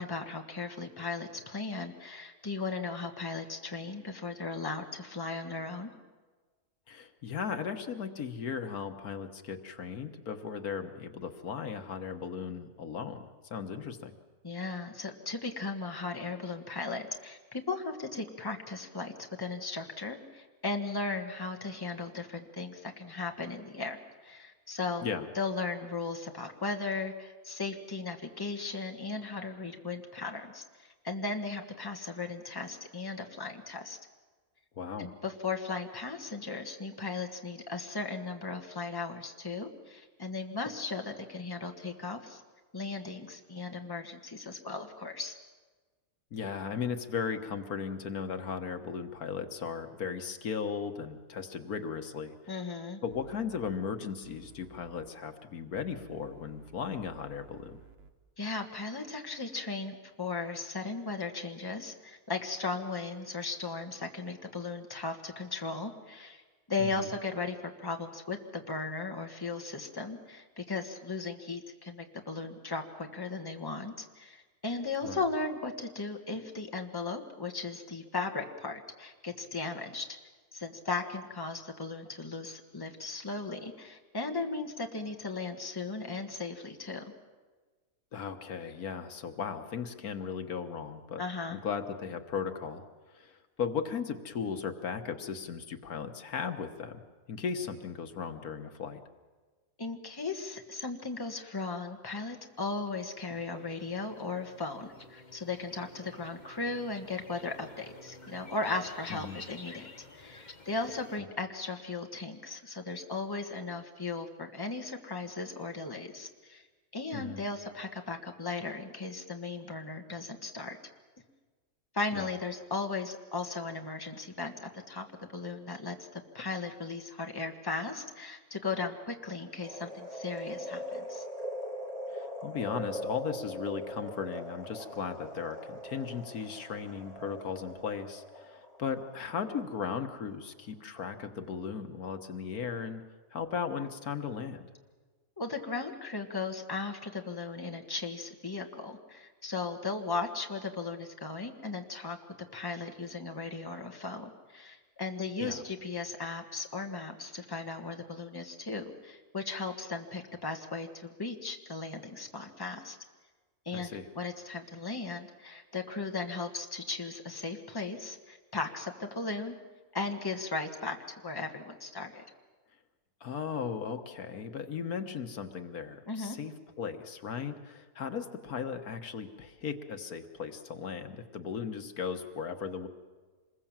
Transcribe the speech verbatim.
about how carefully pilots plan, do you want to know how pilots train before they're allowed to fly on their own? Yeah, I'd actually like to hear how pilots get trained before they're able to fly a hot air balloon alone. Sounds interesting. Yeah, so to become a hot air balloon pilot, people have to take practice flights with an instructor and learn how to handle different things that can happen in the air. So Yeah. they'll learn rules about weather, safety, navigation, and how to read wind patterns. And then they have to pass a written test and a flying test. And Wow. before flying passengers, new pilots need a certain number of flight hours too, and they must show that they can handle takeoffs, landings, and emergencies as well, of course. Yeah, I mean, it's very comforting to know that hot air balloon pilots are very skilled and tested rigorously. hmm But what kinds of emergencies do pilots have to be ready for when flying a hot air balloon? Yeah, pilots actually train for sudden weather changes, like strong winds or storms that can make the balloon tough to control. They also Hmm. get ready for problems with the burner or fuel system because losing heat can make the balloon drop quicker than they want. And they also Right. learn what to do if the envelope, which is the fabric part, gets damaged, since that can cause the balloon to lose lift slowly. And it means that they need to land soon and safely too. Okay, yeah. So, wow, things can really go wrong, Uh but I'm huh. glad that they have protocol. But what kinds of tools or backup systems do pilots have with them in case something goes wrong during a flight? In case something goes wrong, pilots always carry a radio or a phone so they can talk to the ground crew and get weather updates, you know, or ask for help if they need it. They also bring extra fuel tanks, so there's always enough fuel for any surprises or delays. And they Hmm. also pack a backup lighter in case the main burner doesn't start. Yeah. Finally, there's always also an emergency vent at the top of the balloon that lets the pilot release hot air fast to go down quickly in case something serious happens. I'll be honest, all this is really comforting. I'm just glad that there are contingencies, training, protocols in place. But how do ground crews keep track of the balloon while it's in the air and help out when it's time to land? Well, the ground crew goes after the balloon in a chase vehicle. So they'll watch where the balloon is going and then talk with the pilot using a radio or a phone. And they use Yeah. G P S apps or maps to find out where the balloon is too, which helps them pick the best way to reach the landing spot fast. I And see. when it's time to land, the crew then helps to choose a safe place, packs up the balloon, and gives rides back to where everyone started. Oh, okay. But you mentioned something there. hmm Safe place, right? How does the pilot actually pick a safe place to land if the balloon just goes wherever the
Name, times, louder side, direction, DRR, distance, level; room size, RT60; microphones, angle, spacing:
voice 1, 0.0-5.9 14.4-25.1 25.3-34.0 35.0-42.4 42.7-45.3 52.5-53.0 58.4-66.4 66.7-80.1 80.5-87.1 91.2-91.6 99.8-109.9 110.1-116.6 116.9-120.8 121.9-131.3 145.4-152.2 152.5-163.0 163.6-169.6 169.9-172.2 176.0-176.4, left 3 dB, 15° left, 4 dB, 1.5 m, -37 dB
voice 2, 6.9-14.2 25.0-25.3 34.8-35.1 46.3-52.7 53.0-57.8 66.8-67.1 75.0-75.2 88.1-91.2 91.5-92.8 93.1-97.0 97.3-99.0 109.1-109.4 117.1-117.4 122.1-122.3 132.1-143.0 143.3-144.7 155.4-155.6 163.7-164.0 173.2-182.9, left 6 dB, 85° left, 7 dB, 1.7 m, -37 dB
sound 1, 53.1-53.8 54.2-55.1 55.7-58.1, right 6 dB, 50° right, 1.2 m, -56 dB
sound 2, 102.6-111.2, left 3 dB, 30° left, 1.4 m, -51 dB
sound 3, 129.6-139.9 140.3-140.4, equal, 25° right, 3.6 m, -41 dB
26.5 x 21.5 x 7.4 m, 1.4 s
omnidirectional pair, 1.5 m